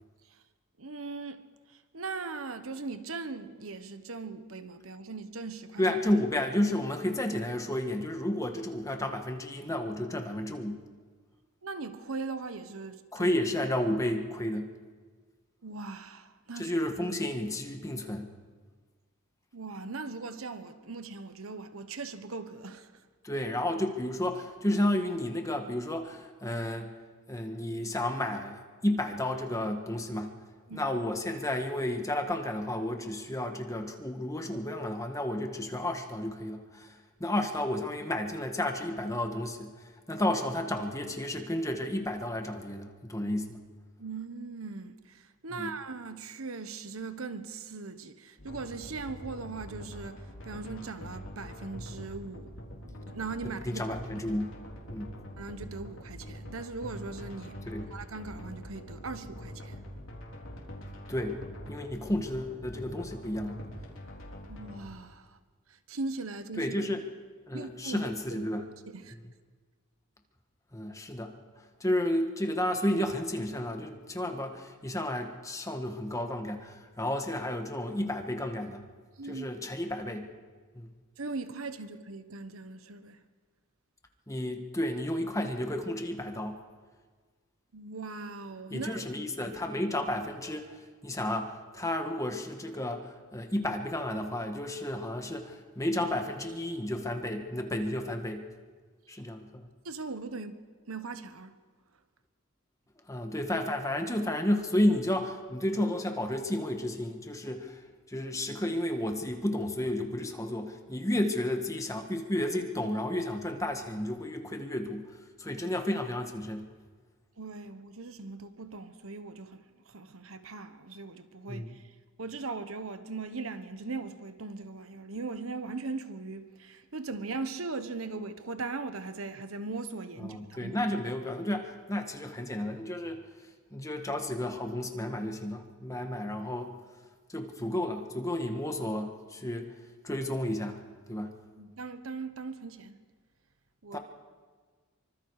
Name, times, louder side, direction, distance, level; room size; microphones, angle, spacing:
voice 1, 0.8-1.4 1.7-5.8 11.6-13.3 15.6-16.7 19.5-23.0 30.7-30.9 44.0-52.5 52.8-53.9 55.4-57.6 57.9-59.8 64.5-65.4 65.7-66.8 67.5-69.2 79.2-79.5 81.2-83.2 87.7-89.1 99.8-101.6 117.4-130.8 141.5-143.0 143.8-144.0, right 3 dB, 85° right, 1.2 m, -39 dB
voice 2, 5.8-10.8 13.1-14.7 16.6-18.3 23.2-26.9 27.3-30.3 30.7-39.7 40.1-43.6 45.5-45.7 53.6-54.5 54.9-55.1 57.7-57.8 61.1-61.4 61.7-63.6 66.6-67.0 67.5-68.6 70.7-71.3 71.8-78.8 79.3-80.3 80.7-80.9 84.3-86.6 88.7-90.8 91.0-98.4 99.1-99.6 103.1-107.8 108.1-115.0 115.4-116.6 121.5-121.7 130.3-133.2 133.7-136.7 137.3-139.7 140.0-140.8 141.1-141.3 143.9-144.0, left 1 dB, 15° left, 1.7 m, -32 dB
sound 1, 48.4-64.8, equal, 70° left, 3.8 m, -44 dB
25.5 x 24.5 x 4.9 m
head